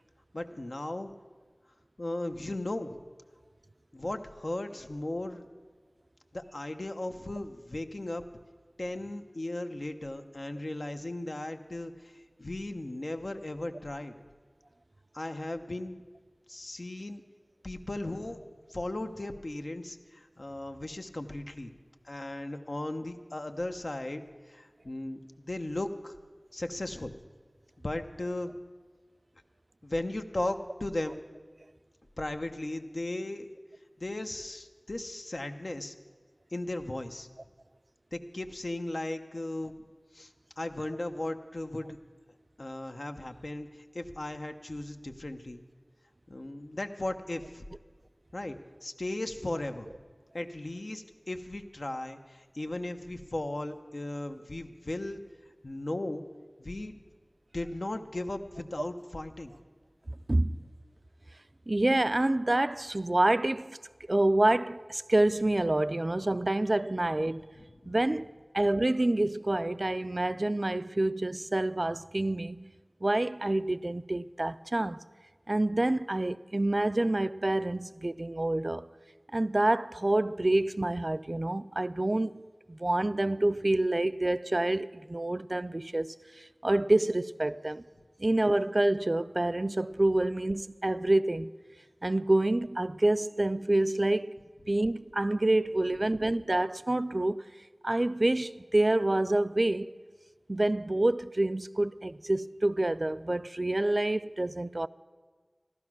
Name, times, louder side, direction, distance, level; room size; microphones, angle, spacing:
voice 1, 0.3-1.1 2.0-3.0 3.9-5.5 6.3-8.2 8.8-12.1 12.4-14.2 15.1-16.0 16.5-17.2 17.6-18.4 18.7-21.7 22.0-25.2 25.5-26.2 26.5-27.1 27.8-28.5 29.8-31.2 32.2-33.5 34.0-35.9 36.5-37.3 38.1-39.7 40.1-42.0 42.6-45.6 46.3-47.6 48.3-49.9 50.3-55.2 55.6-56.2 56.6-57.0 57.5-59.5 67.9-68.0, left 1 dB, 70° left, 0.8 m, -36 dB
voice 2, 60.3-60.6 61.7-63.8 64.1-67.5 67.9-72.7 73.0-75.0 75.5-78.9 79.3-87.8 88.2-91.5 92.0-94.4 94.7-97.5 97.8-100.0 100.5-104.9, right 1 dB, 50° right, 0.3 m, -27 dB
15.0 x 12.0 x 6.0 m
wide cardioid pair, 40°, 0 cm